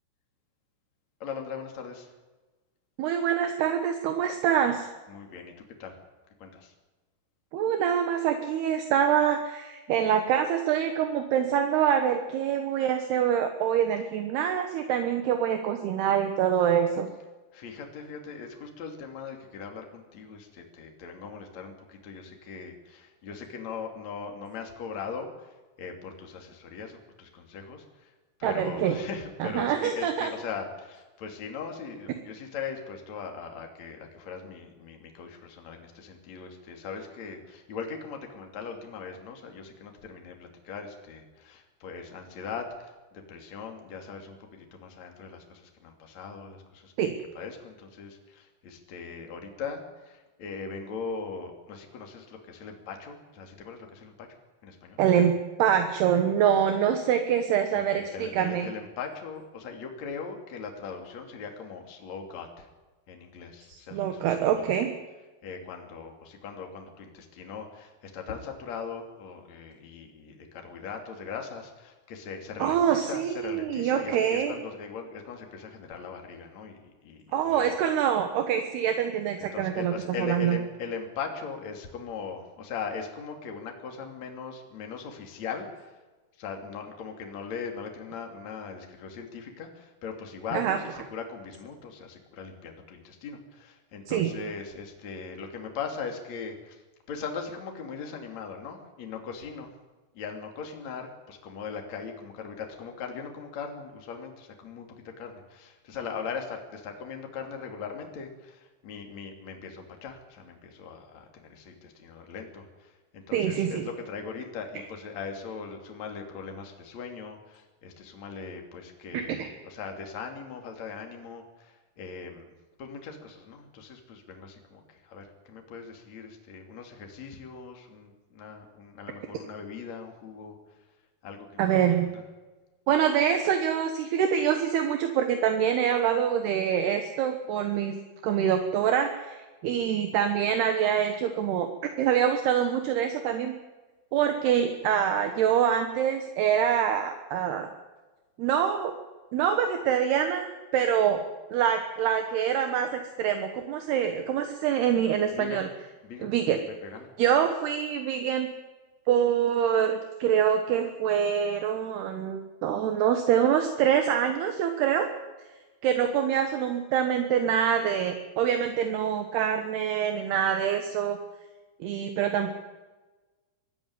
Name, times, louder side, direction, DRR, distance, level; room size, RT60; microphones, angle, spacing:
voice 1, 1.2-2.1 5.1-6.0 6.4-6.7 17.5-28.1 28.4-46.9 47.3-54.3 54.6-55.0 57.7-62.7 63.1-64.7 65.4-77.7 79.4-85.9 86.4-96.8 97.1-99.7 100.1-104.9 105.2-122.5 122.8-130.8 131.2-132.1 155.3-155.7 156.0-156.3 156.6-157.1, left 5 dB, 40° left, 3 dB, 3.4 m, -40 dB
voice 2, 3.0-4.9 7.5-17.1 28.4-29.0 29.4-30.3 47.0-47.1 55.0-58.7 63.7-64.9 72.6-74.5 77.3-79.9 80.2-80.6 90.5-90.8 94.1-94.3 113.3-113.8 119.1-119.5 131.6-132.1 132.9-138.0 138.2-141.7 142.0-143.6 144.1-147.7 148.4-148.9 149.3-151.2 151.5-155.7 156.2-156.6 157.2-158.5 159.1-165.1 165.8-171.2 171.8-172.5, right 9 dB, 65° right, 6 dB, 2.8 m, -25 dB
24.0 x 13.5 x 9.8 m, 1.2 s
omnidirectional pair, 5.9 m